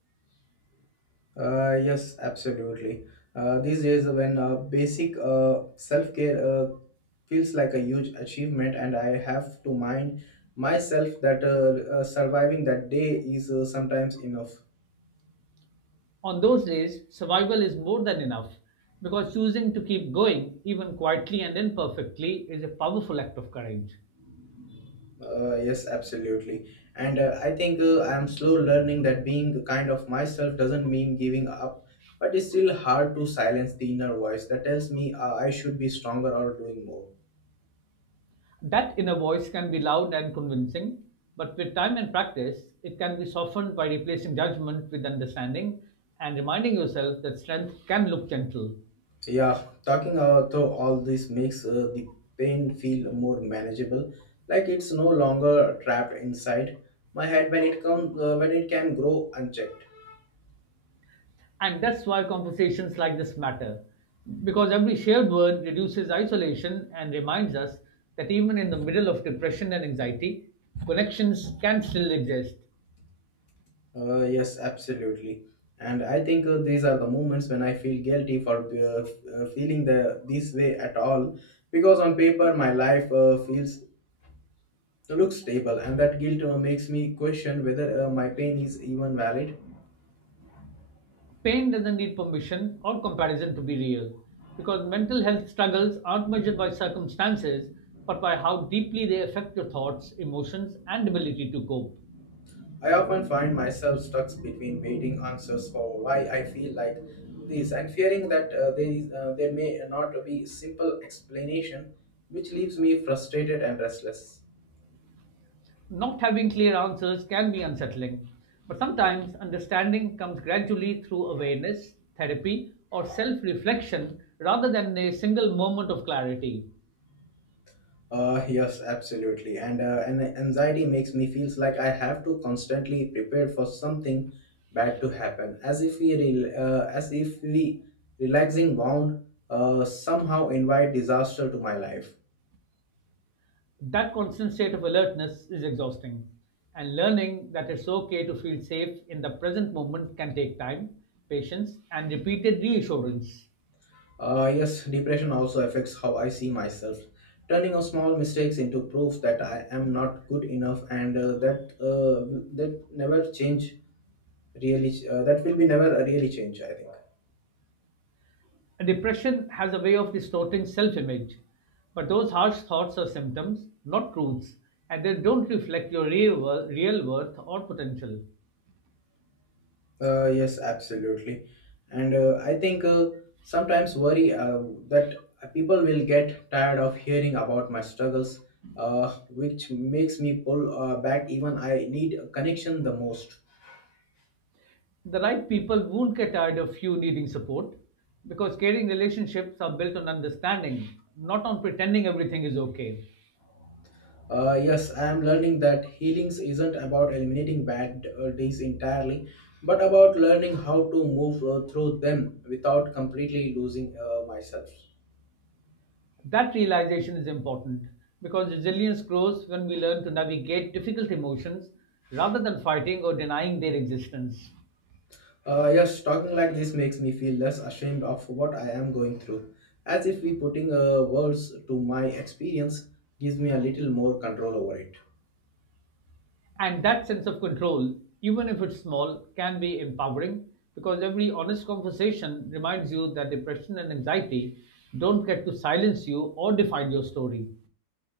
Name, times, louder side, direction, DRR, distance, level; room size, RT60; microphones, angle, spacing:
voice 1, 1.4-3.0 3.3-6.7 7.3-10.1 10.6-14.5 25.2-26.6 26.9-31.7 32.2-37.0 49.3-52.0 52.4-54.0 54.5-56.7 57.1-60.2 73.9-75.4 75.8-81.3 81.7-83.8 85.1-89.7 90.6-90.7 94.5-94.7 96.3-96.4 102.5-111.8 112.3-114.1 123.0-123.2 128.1-134.2 134.7-137.7 138.2-139.1 139.5-142.1 154.2-157.0 157.5-163.7 164.5-167.0 180.0-181.4 181.9-183.1 183.5-185.2 185.5-188.4 188.8-193.2 193.6-193.8 204.3-214.6 222.1-222.2 225.5-229.4 229.9-232.8 233.2-234.8, right 1 dB, 50° left, 2 dB, 0.8 m, -25 dB
voice 2, 16.2-18.4 19.0-23.3 23.5-23.8 38.6-40.9 41.4-42.5 42.8-45.8 46.2-48.7 61.6-63.8 64.3-67.7 68.2-70.3 70.8-72.5 91.4-94.1 94.6-97.6 98.1-101.8 115.9-118.2 118.8-121.9 122.2-122.6 122.9-124.1 124.4-126.6 143.8-146.2 146.7-150.9 151.3-153.4 159.8-159.9 168.8-171.2 172.0-173.6 173.8-174.5 174.9-178.2 195.0-197.7 198.2-200.9 201.2-203.0 216.3-217.8 218.2-221.6 222.1-224.5 236.6-237.9 238.2-240.4 240.8-244.5 244.9-247.4, right 5 dB, 70° right, 8 dB, 1.0 m, -27 dB
5.0 x 2.7 x 2.5 m, 0.37 s
omnidirectional pair, 1.6 m